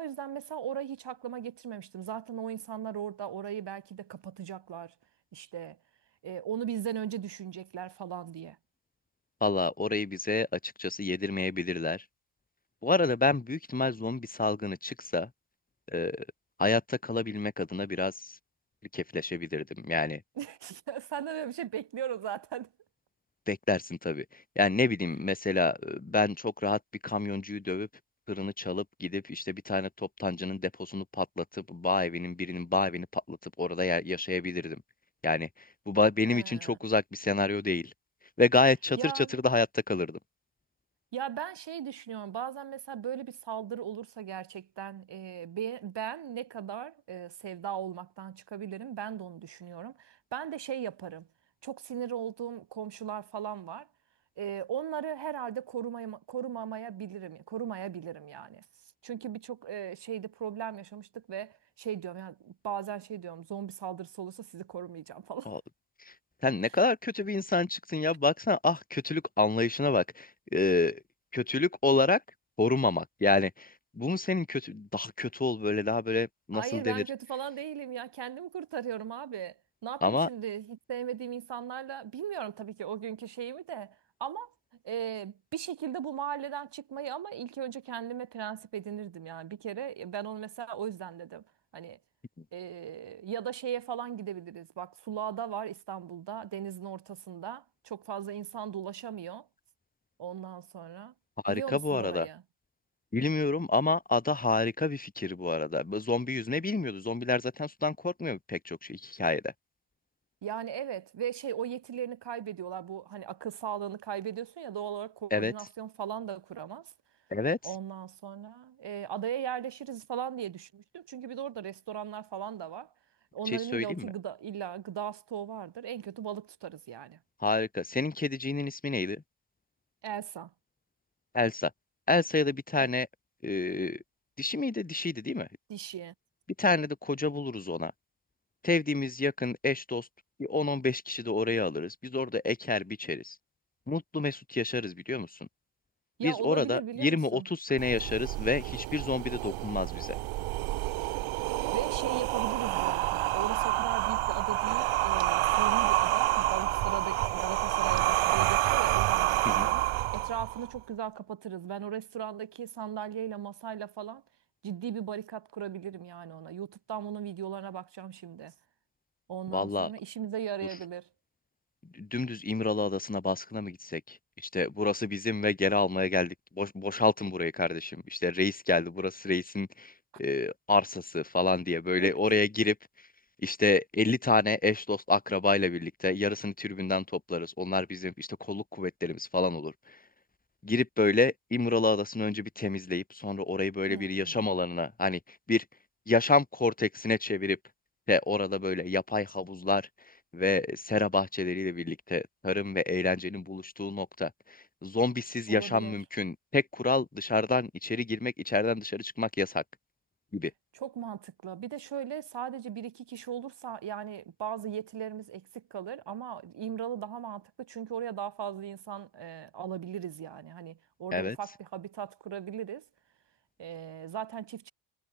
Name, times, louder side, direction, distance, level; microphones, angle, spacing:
voice 1, 0.0-4.9 5.3-5.8 6.2-8.6 20.4-22.7 36.3-36.8 39.0-39.4 41.1-51.3 51.6-53.9 54.4-58.6 59.0-65.5 76.5-79.6 79.8-84.0 84.2-84.5 84.8-91.4 91.7-92.0 92.5-99.5 100.2-101.1 101.5-102.4 110.4-116.9 117.6-122.9 123.3-127.2 130.0-130.5 132.8-133.0 135.7-136.1 146.2-147.5 151.7-159.9 160.1-164.2 164.6-168.5 169.3-171.1 182.0-182.2 193.9-194.4 205.5-206.0 210.7-222.8 223.6-224.7, right 10 dB, 55° right, 5.4 m, -37 dB
voice 2, 9.4-12.0 12.8-15.3 15.9-16.2 16.6-18.4 18.9-20.2 23.5-24.2 24.6-27.9 28.3-34.8 35.2-35.5 35.9-37.9 38.4-40.2 65.5-65.6 66.1-66.2 66.4-71.0 71.3-72.2 72.6-77.0 80.0-80.3 101.4-102.3 103.1-109.5 115.3-115.5 117.3-117.6 123.5-124.1 127.4-129.2 131.3-131.7 132.1-133.1 133.4-134.0 134.4-135.5 136.6-137.9 138.6-140.1 140.4-143.4 143.9-145.3 146.2-150.1 159.4-159.7 169.5-169.9 171.9-179.9 180.2-182.7 183.4-189.7 190.6-195.2 195.5-195.6 196.1-197.6 198.1-199.9 200.3-204.3 204.8-209.6 210.3-210.5 221.1-221.4, left 3 dB, 15° left, 2.5 m, -29 dB
sound 1, 147.8-160.8, right 18 dB, 75° right, 2.9 m, -28 dB
supercardioid pair, 75°, 50 cm